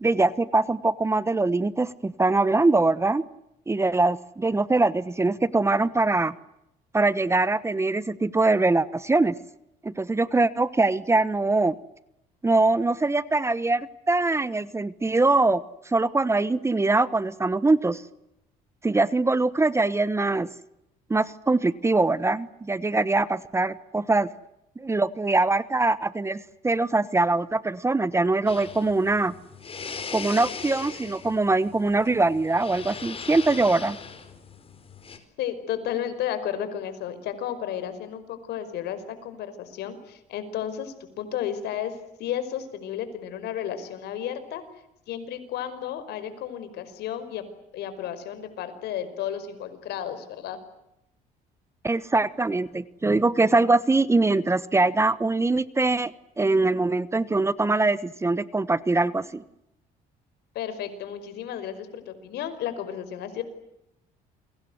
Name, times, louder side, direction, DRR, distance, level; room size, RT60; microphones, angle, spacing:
voice 1, 0.0-3.2 3.7-6.3 6.9-9.3 9.8-11.7 12.4-15.6 15.9-18.0 18.8-20.5 21.1-24.3 24.8-29.3 30.1-34.0 51.8-59.4, right 3 dB, 15° right, 16 dB, 1.2 m, -23 dB
sound 1, 28.5-35.2, left 5 dB, 35° left, 4.8 m, -39 dB
voice 2, 35.4-44.6 45.1-47.4 47.7-50.6 60.6-63.4, left 10 dB, 80° left, 11 dB, 5.3 m, -33 dB
29.0 x 23.0 x 8.1 m, 0.82 s
cardioid pair, 110°, 17 cm